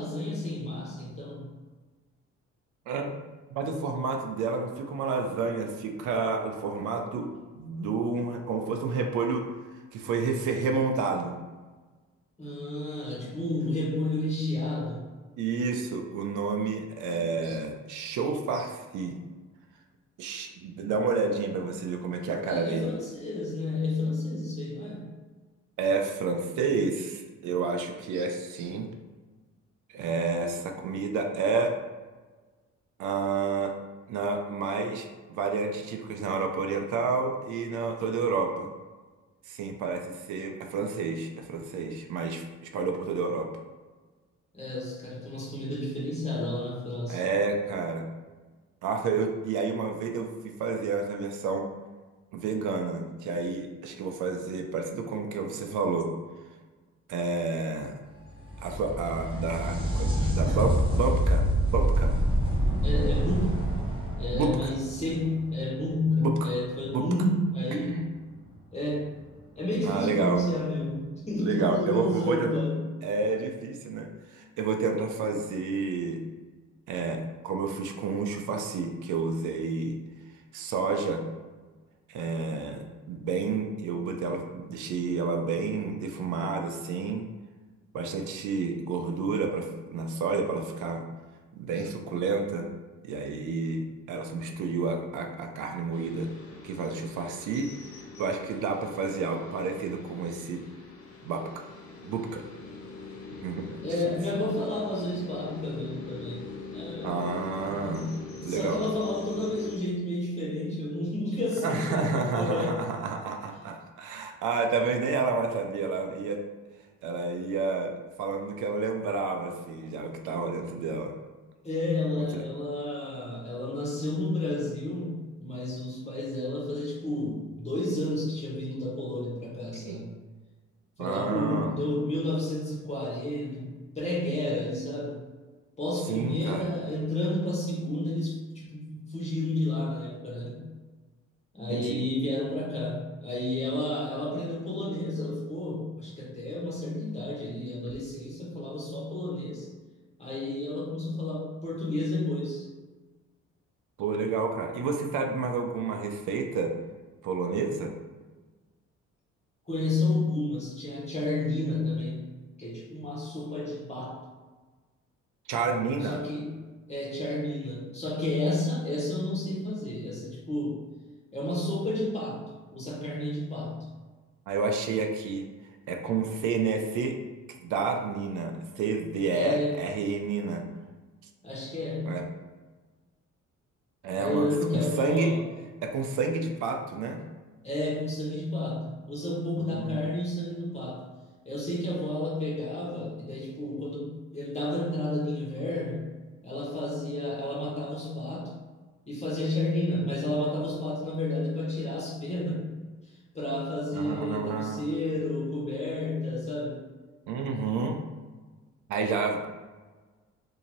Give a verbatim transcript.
lasanha sem massa, então? É, mas o formato dela não fica uma lasanha, fica o formato do, como se fosse um repolho que foi refe- remontado. Ah, tipo um repolho recheado. Isso, o nome é show farci. Sh- Dá uma olhadinha pra você ver como é que é a cara É, é dele. francês, né? É francês isso aí, não é? É francês? Eu acho que é sim. Essa comida é ah, na mais variantes típicas na Europa Oriental e na toda a Europa. Sim, parece ser. É francês, é francês, mas espalhou por toda a Europa. É, os caras têm umas comidas diferenciadas lá na França. É, cara. Nossa, eu, e aí uma vez eu fui fazer essa versão vegana, que aí acho que eu vou fazer parecido com o que você falou. É, a, sua- a, da, da bam- babka, babka, É, é búlgaro. É mais bupka, seco. É búlgaro. bupka, É, foi bupka. bum. Aí. É, é meio Ah, difícil de pronunciar legal, mesmo. Não legal. Eu vou, eu vou pronunciando tentar. igual. É difícil, né? Eu vou tentar fazer é, como eu fiz com o chufaci, que eu usei soja. É, bem, eu botei ela, deixei ela bem defumada, assim, bastante gordura pra, na soja para ela ficar bem suculenta. E aí ela substituiu a, a, a carne moída que faz o chufaci. Eu acho que dá para fazer algo parecido com esse babka, bubka. É, minha avó falava às vezes páprica mesmo também. É, Ah, só que ela legal. falava toda vez de um jeito meio diferente, eu nu- nunca soube qual que foi a. Ah, talvez nem ela vai saber, ela ia, ela ia falando do que ela lembrava, assim, já o que estava dentro dela. É, ela, Muito legal. ela, ela nasceu no Brasil, mas os pais dela fazia tipo dois anos que tinha vindo da Polônia pra cá, sabe? Foi lá por Ah, no- mil novecentos e quarenta, pré-guerra ali, sabe? sim, cara. Pós-primeira, entrando pra segunda, eles tipo fugiram de lá na época, né? Aí Entendi. vieram pra cá. Aí ela, ela aprendeu polonês, ela ficou, acho que até uma certa idade ali, adolescência, falava só polonês. Aí ela começou a falar português depois. Pô, legal, cara. E você sabe mais alguma receita polonesa? Conheço algumas. Tinha a Charnina também, que é tipo uma sopa de pato. Charmina? Só que é Charnina. Só que essa, essa eu não sei fazer. Essa, tipo, é uma sopa de pato. Usa carne de pato. Ah, eu achei aqui. É com C, né? C da Nina. É, C D E R Nina. acho que é. É, é Aí uma, eu lembro que com a sangue. avó É com sangue de pato, né? é com sangue de pato. Usa um pouco da carne e o Hum. sangue do pato. Eu sei que a avó ela pegava, e daí, tipo, quando ele dava entrada no inverno, ela fazia, ela matava os patos e fazia charnina. Mas ela matava os patos, na verdade, para tirar as penas, para fazer Ah, travesseiro, coberta, sabe? uhum. Aí já.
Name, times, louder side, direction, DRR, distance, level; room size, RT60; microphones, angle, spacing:
voice 1, 0.0-1.5 12.4-15.0 22.5-25.0 44.5-47.2 62.8-63.6 64.2-68.1 68.7-69.0 69.6-72.8 103.8-106.5 106.7-107.2 107.7-108.1 108.4-112.7 121.6-130.1 131.0-135.2 135.8-140.6 141.5-149.7 150.2-152.7 159.7-162.2 162.6-164.1 166.0-166.5 166.9-170.8 171.3-172.4 172.7-173.8 179.3-179.8 181.4-182.2 184.2-185.4 187.6-191.0 191.4-196.0 196.4-198.5 199.1-202.7 203.3-206.8, left 1 dB, 20° left, -5 dB, 1.4 m, -31 dB
voice 2, 3.5-7.3 7.6-9.4 9.9-11.4 15.4-19.2 20.2-22.9 25.8-28.9 29.9-31.8 33.0-33.7 34.1-38.7 39.5-43.5 47.1-48.1 48.8-51.7 52.3-56.1 57.1-58.0 58.6-61.5 61.7-62.1 64.3-64.7 66.2-66.5 66.9-67.0 69.8-70.4 71.4-72.5 73.0-76.2 76.9-80.0 80.5-81.2 82.1-87.3 87.9-91.0 91.6-92.7 93.0-96.3 96.6-100.6 101.2-101.5 102.0-102.4 103.4-103.8 104.1-104.2 107.0-108.1 108.4-108.8 111.6-116.4 117.0-121.1 122.3-122.5 129.8-130.0 131.0-131.7 136.1-136.7 141.7-142.1 146.9-147.0 154.0-156.7 157.2-157.9 165.5-166.2 174.5-175.5 175.9-177.2 177.6-180.6 182.1-182.3 184.0-184.5 184.7-185.3 185.8-187.2 189.6-190.0 203.9-204.8 207.3-208.0 208.9-209.5, right 4 dB, 80° right, 4 dB, 0.5 m, -30 dB
sound 1, 58.2-65.8 69.2-69.3 70.3-70.4, right 1 dB, 15° right, 0.8 m, -26 dB
sound 2, 95.9-109.8, left 4 dB, 50° left, 0.9 m, -43 dB
3.8 x 2.8 x 3.0 m, 1.3 s
cardioid pair, 90°, 30 cm